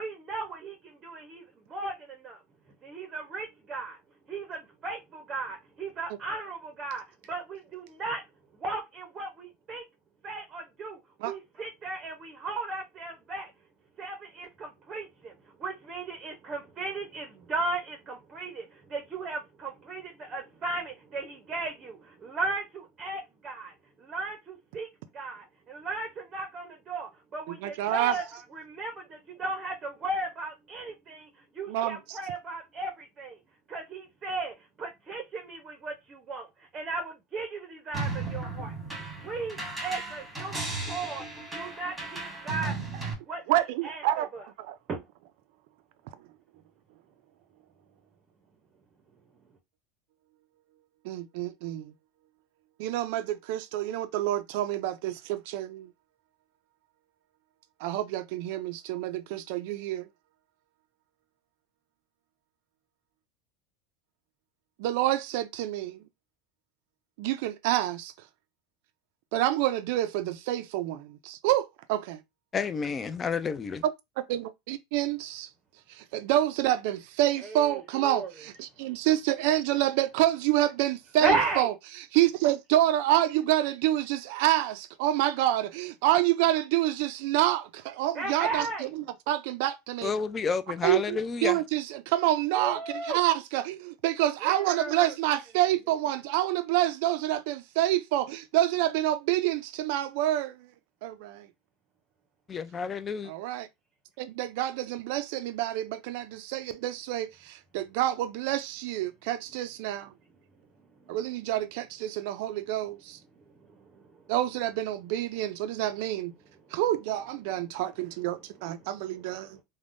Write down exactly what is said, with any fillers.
We know what he can do, and he's more than enough. He's a rich God. He's a faithful God. He's an honorable God. But we do not walk in what we think, say, or do. We sit there and we hold ourselves back. Seven is completion, which means it is finished, it's done, it's completed, that you have completed the assignment that he gave you. Learn to ask God. Learn to seek God. And learn to knock on the door. But when you does, remember that you don't have to worry about anything. You Mom. shall pray about everything. Because he said, petition me with what you want, and I will give you the desires of your heart. We, as a human form, do not give God what, what he asks of us. Mm-mm-mm. You know, Mother Crystal, you know what the Lord told me about this scripture? I hope y'all can hear me still. Mother Crystal, are you here? The Lord said to me, you can ask, but I'm going to do it for the faithful ones. Ooh, okay. Amen. Hallelujah. Obedience. Those that have been faithful, come on. And Sister Angela, because you have been faithful, he said, daughter, all you got to do is just ask. Oh my God. All you got to do is just knock. Oh, y'all not, y'all not talking back to me. Door will be open. Hallelujah. Just, come on, knock and ask. Because I want to bless my faithful ones. I want to bless those that have been faithful, those that have been obedient to my word. All right. Yeah, hallelujah. All right. That God doesn't bless anybody, but can I just say it this way? That God will bless you. Catch this now. I really need y'all to catch this in the Holy Ghost. Those that have been obedient, what does that mean? Oh, y'all, I'm done talking to y'all tonight. I'm really done.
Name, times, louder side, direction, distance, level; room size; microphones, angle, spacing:
voice 1, 0.0-2.4 2.8-4.0 4.3-8.2 8.6-9.8 10.2-13.5 14.0-23.7 24.0-24.9 25.1-31.3 31.5-33.4 33.7-38.7 39.2-41.2 41.5-42.8 43.3-43.4 43.8-44.4 44.9-45.0 77.4-78.3 81.2-81.7 88.1-88.9 92.6-93.2 94.4-94.9 111.0-111.1 113.5-114.0 118.8-118.9, right 3 dB, 25° right, 0.6 m, -36 dB
voice 2, 27.5-28.2 31.7-32.2 43.5-44.3 44.6-44.8 51.0-51.9 52.8-55.9 57.8-60.1 64.8-66.0 67.2-68.1 69.3-72.2 74.3-75.5 75.9-90.1 90.8-100.6 101.0-101.5 103.3-103.7 104.2-110.1 111.1-113.2 114.3-116.3 116.7-119.6, right 14 dB, 70° right, 0.3 m, -28 dB
sound 1, 37.9-43.1, right 3 dB, 5° right, 1.3 m, -35 dB
voice 3, 72.5-73.8 90.0-91.6 102.5-103.3, left 5 dB, 20° left, 0.3 m, -30 dB
3.4 x 2.0 x 2.5 m
supercardioid pair, 140°, 0 cm